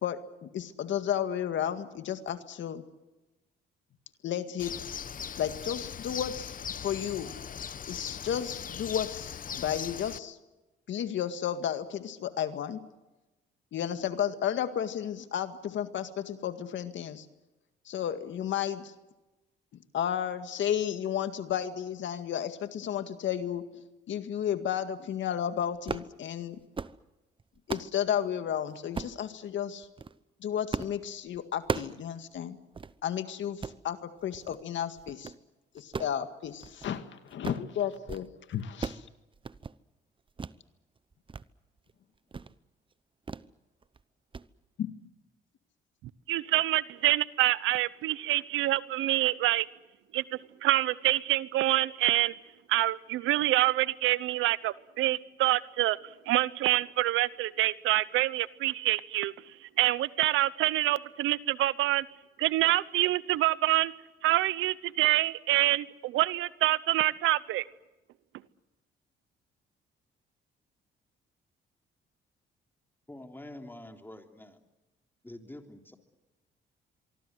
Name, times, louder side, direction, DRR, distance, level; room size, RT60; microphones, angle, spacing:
voice 1, 0.0-2.8 4.2-4.9 5.4-7.3 7.9-10.4 10.9-12.8 13.7-17.3 17.9-18.9 19.7-26.6 27.7-29.9 30.4-32.6 33.0-35.3 35.7-39.1 44.8-44.9, left 9 dB, 70° left, 9 dB, 2.0 m, -33 dB
Bird, 4.6-10.2, left 8 dB, 45° left, 0.9 m, -39 dB
sound 1, 25.7-26.1 26.6-27.0 27.4-28.0 28.9-29.2 29.8-30.1 30.7-31.0 31.3-32.0 32.4-32.5 32.8-32.9 33.4-33.8 34.3-34.6 35.0-35.4 35.8-37.0 37.3-37.7 38.0-38.3 38.5-39.1 39.3-39.8 40.4-40.6 41.0-41.4 41.8-41.9 42.3-42.5 43.3-43.5 43.8-44.0 44.3-44.5, right 4 dB, 25° right, 0.8 m, -37 dB
voice 2, 46.3-49.7 50.1-50.2 50.6-52.3 52.7-56.0 56.3-59.3 59.8-62.1 62.4-63.9 64.2-67.7, right 16 dB, 90° right, 19 dB, 0.8 m, -26 dB
voice 3, 73.1-74.6 75.2-76.0, left 1 dB, 10° left, 4 dB, 3.4 m, -46 dB
24.5 x 24.0 x 7.9 m, 1.1 s
cardioid pair, 90°, 20 cm